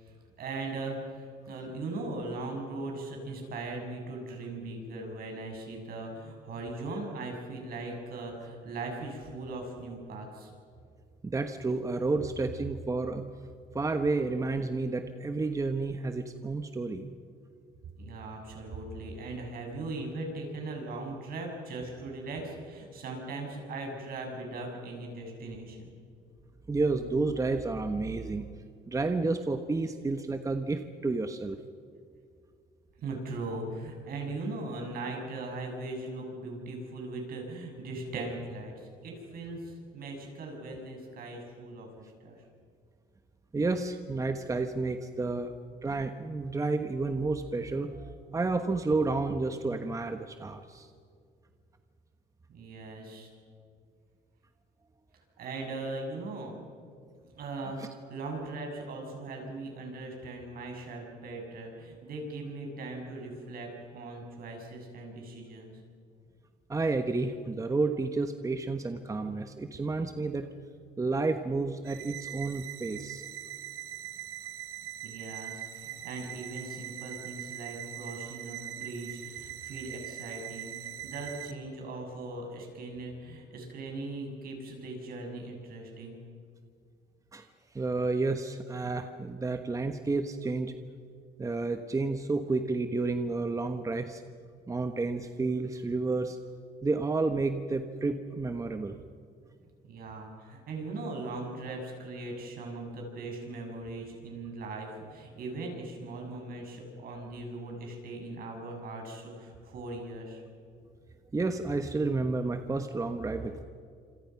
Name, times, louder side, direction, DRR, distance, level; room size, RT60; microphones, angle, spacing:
voice 1, 0.0-10.5 18.0-25.9 33.0-38.7 39.0-41.9 42.2-42.4 52.5-53.3 55.4-56.5 57.3-65.7 75.0-86.2 99.9-110.4, right 2 dB, 60° right, 2 dB, 7.3 m, -39 dB
voice 2, 11.2-13.2 13.7-17.1 26.7-28.4 28.9-31.6 40.7-40.8 43.5-45.5 45.8-50.9 57.8-57.9 66.7-70.5 71.0-73.2 87.3-87.5 87.7-90.7 91.4-94.2 94.7-96.4 96.8-99.0 111.3-113.6, right 3 dB, 20° right, 7 dB, 1.2 m, -30 dB
sound 1, 71.9-81.5, right 12 dB, 90° right, 1.9 m, -42 dB
27.0 x 26.5 x 5.9 m, 2.3 s
cardioid pair, 110°, 17 cm